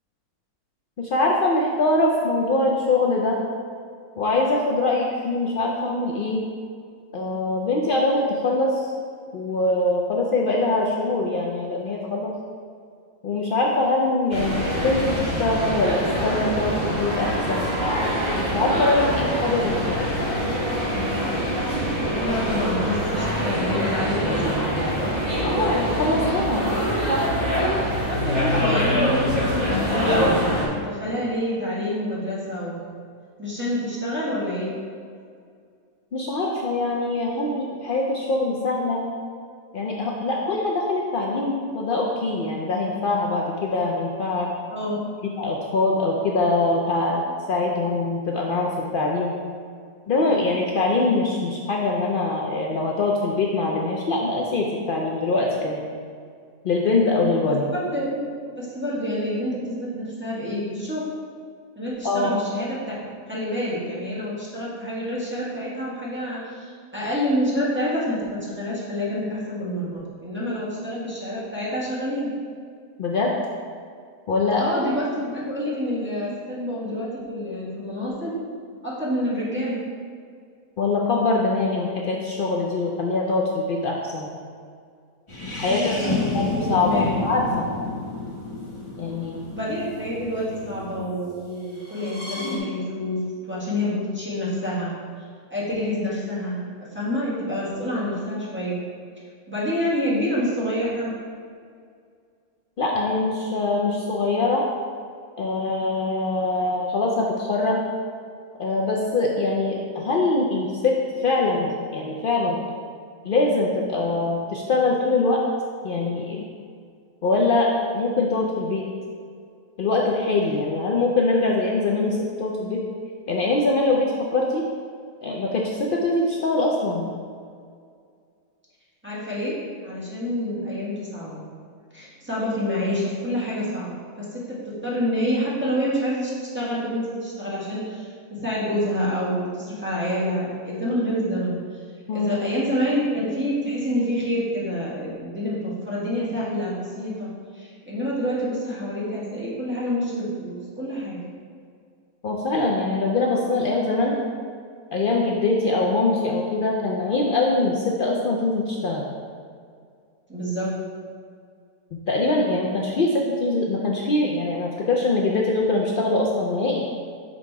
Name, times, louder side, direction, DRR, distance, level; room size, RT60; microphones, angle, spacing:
voice 1, 1.0-3.4 4.2-6.4 7.1-8.9 9.3-12.3 13.2-17.7 18.3-20.1 25.4-26.7 36.1-39.0 39.7-44.5 45.4-47.2 47.5-49.3 50.1-55.9 56.6-57.6 62.0-62.4 73.0-73.3 74.3-74.7 80.8-84.3 85.6-86.0 86.3-87.7 89.0-89.5 102.8-104.6 105.4-107.8 108.6-112.6 113.2-115.4 115.8-116.4 117.2-118.9 119.8-122.8 123.3-124.6 125.2-127.1 142.1-142.3 152.2-154.1 154.9-159.0 161.9-166.8, left 2 dB, 80° left, -2 dB, 0.4 m, -23 dB
sound 1, 14.3-30.7, equal, 30° right, 1.6 m, -24 dB
voice 2, 21.5-21.9 22.2-24.5 28.1-32.9 33.4-34.7 44.7-45.0 57.4-58.3 58.6-61.0 61.7-63.0 63.3-72.3 74.6-78.3 78.8-79.8 85.6-87.2 89.5-93.2 93.5-94.9 95.5-98.8 99.5-101.1 129.0-129.6 129.8-131.4 131.9-134.6 134.8-141.6 142.1-151.2 160.3-160.7, equal, 10° right, -8 dB, 1.5 m, -27 dB
sound 2, 85.3-91.0 91.8-92.6, left 2 dB, 25° left, 0.9 m, -30 dB
6.4 x 3.8 x 4.7 m, 2.1 s
omnidirectional pair, 1.6 m